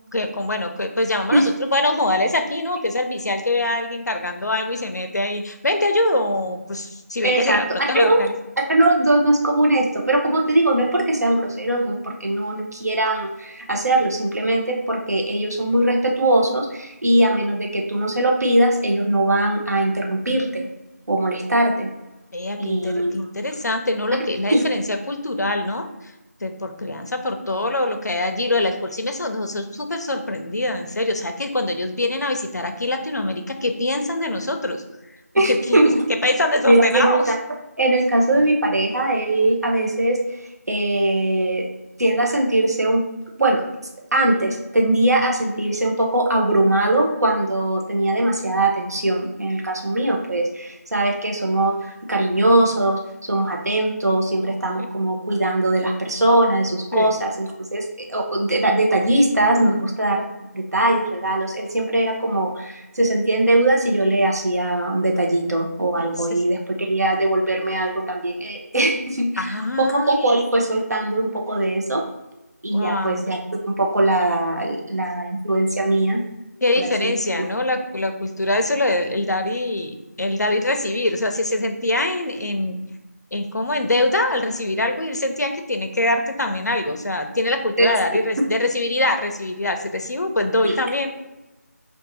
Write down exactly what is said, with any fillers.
Que con, bueno, que, pues llamamos nosotros buenos modales aquí, ¿no? Que es servicial que ve a alguien cargando algo y se mete ahí, ven, te ayudo. Pues si ve que se pronto acá, no, acá no, no, no es común esto, pero como te digo, no es porque sean groseros, no es porque no, no quieran hacerlo, simplemente es porque ellos son muy respetuosos y a menos de que tú no se lo pidas, ellos no van a interrumpirte o molestarte. Vea, qué, inter qué interesante, ¿no? Lo que es la diferencia cultural, ¿no? Por crianza, por todo lo, lo que hay allí, lo del alcohol, sí me soy súper sorprendida, en serio. O sea, que cuando ellos vienen a visitar aquí Latinoamérica, ¿qué piensan de nosotros? ¿Qué, qué país tan desordenados? En el caso de mi pareja, él a veces eh, tiende a sentirse, un, bueno, antes tendía a sentirse un poco abrumado cuando tenía demasiada atención. En el caso mío, pues, sabes que somos cariñosos, somos atentos, siempre estamos como cuidando de las personas, de sus cosas, entonces, detallistas, nos gusta dar detalles, regalos. Él siempre era como, se sentía en deuda si yo le hacía un detallito o algo, sí, y después quería devolverme algo también. Poco a poco él fue soltando un poco de eso y wow. ya pues ya un poco la, la influencia mía. Qué diferencia, ¿no? La, la cultura, eso, el dar y el dar y recibir. O sea, si se sentía en, en, en como en deuda al recibir algo, y él sentía que tiene que darte también algo. O sea, tiene la cultura de dar y de recibir y dar, recibir y dar. Si recibo, pues doy también.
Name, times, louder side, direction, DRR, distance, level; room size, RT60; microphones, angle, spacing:
voice 1, 0.1-8.3 22.3-25.9 26.4-34.8 35.5-35.9 36.2-37.3 54.8-54.9 56.9-57.1 66.0-66.4 69.4-70.3 72.7-73.3 76.6-82.8 83.3-91.1, left 2 dB, 80° left, 6 dB, 0.5 m, -24 dB
voice 2, 7.2-8.2 8.7-20.7 21.1-21.9 22.6-23.1 24.5-24.6 35.3-36.1 36.6-37.2 37.8-40.4 40.7-41.7 42.0-43.0 43.4-43.6 44.1-60.2 60.5-72.0 72.6-73.4 73.7-76.2 76.8-77.1 87.8-87.9 90.6-90.7, right 1 dB, 70° right, 0 dB, 0.7 m, -20 dB
2.6 x 2.4 x 4.0 m, 1.0 s
figure-of-eight pair, 170°, 9 cm